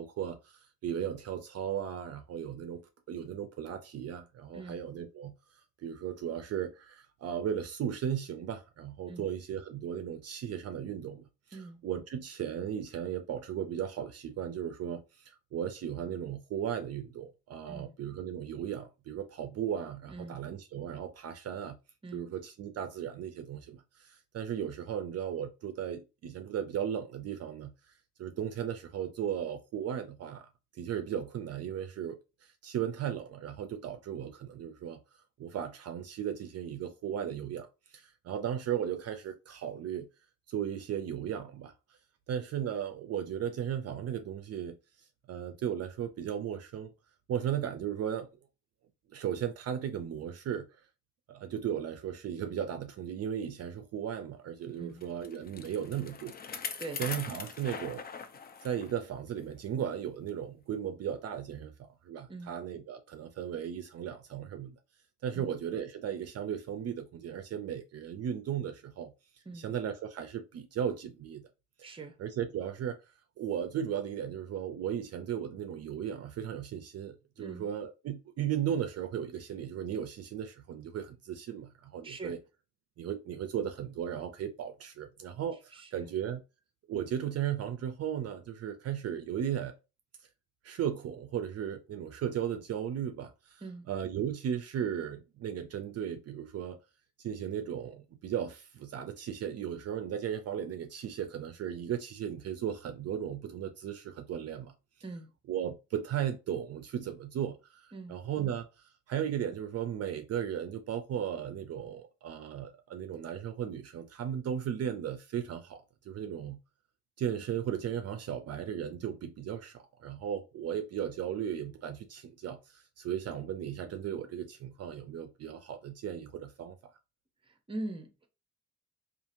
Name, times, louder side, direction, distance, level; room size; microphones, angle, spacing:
voice 1, 0.0-2.8 3.1-21.8 22.1-27.7 28.2-30.5 30.7-32.2 32.4-35.0 35.4-40.1 40.5-41.7 42.3-44.8 45.3-46.9 47.3-48.3 49.1-50.7 51.3-56.3 56.6-58.0 58.6-64.7 65.2-69.1 69.5-71.5 72.2-73.0 73.4-82.4 83.0-86.4 86.9-89.8 90.6-96.8 97.2-104.7 105.5-116.6 117.2-126.8, right 9 dB, 55° right, 0.5 m, -36 dB
voice 2, 20.1-20.4 22.0-22.3 54.8-55.0 56.8-57.0 62.3-62.5 65.3-65.5 69.5-69.7 71.8-72.1 77.4-77.7 82.0-82.3 85.7-86.1 93.6-93.9 105.0-105.3 107.9-108.2 127.7-128.3, right 2 dB, 15° right, 0.7 m, -42 dB
Bicycle, 55.0-58.9 59.4-59.5 60.3-60.4, left 6 dB, 30° left, 0.4 m, -41 dB
2.8 x 2.5 x 2.6 m
cardioid pair, 90°, 30 cm